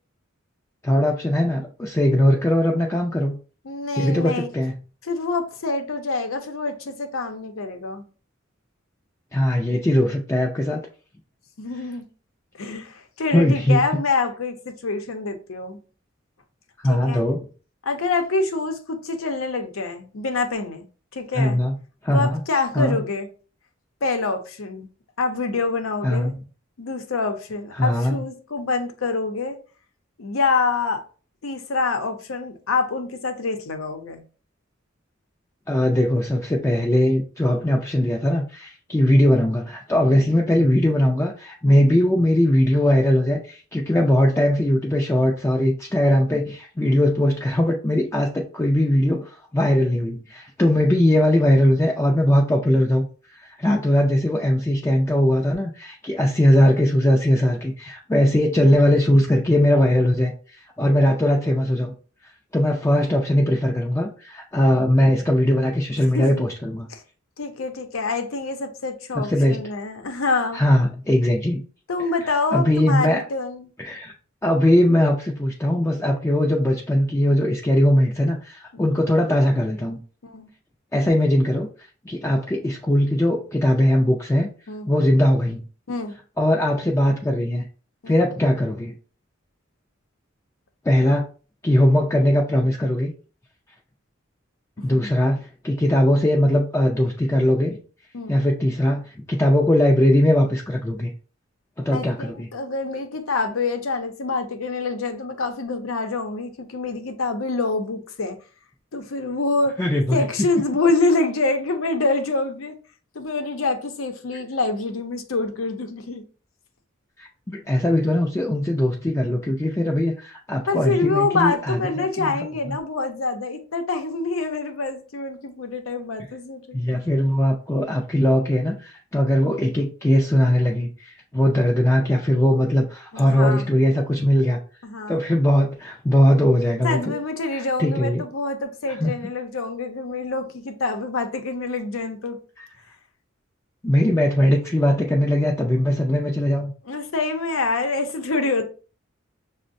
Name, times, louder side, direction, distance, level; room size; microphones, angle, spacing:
voice 1, 0.8-3.4 4.0-4.7 9.3-10.8 13.3-13.8 16.8-17.4 21.4-21.8 22.0-22.4 22.8-23.0 26.0-26.3 27.8-28.2 35.7-53.1 53.4-60.3 60.8-61.9 62.5-66.9 69.1-69.6 70.5-71.6 72.2-73.2 73.8-74.1 74.4-80.0 80.9-81.7 82.1-84.5 84.9-85.6 86.4-87.6 88.1-88.9 90.8-91.3 91.6-93.1 94.8-97.8 98.3-101.1 101.8-102.5 109.8-110.2 117.2-122.4 126.7-134.6 135.1-137.2 137.5-138.2 139.0-139.1 142.6-142.7 143.8-146.7, left 1 dB, 15° left, 0.4 m, -20 dB
voice 2, 3.6-4.5 5.1-8.0 11.6-12.0 12.6-15.8 16.9-17.2 17.8-20.9 21.1-21.6 22.1-23.3 24.0-24.9 25.2-26.3 26.8-29.6 30.2-31.0 31.4-34.2 41.6-41.8 66.1-66.5 66.9-67.0 67.4-70.6 71.9-73.7 78.7-78.9 80.2-80.5 84.7-84.9 85.9-86.2 88.0-88.2 94.8-95.2 98.1-98.3 101.9-108.4 108.9-109.8 110.1-112.7 113.1-116.2 120.7-126.6 133.1-133.7 134.8-135.2 136.8-142.4 146.8-148.6, left 3 dB, 90° left, 0.7 m, -26 dB
6.1 x 2.1 x 2.6 m
head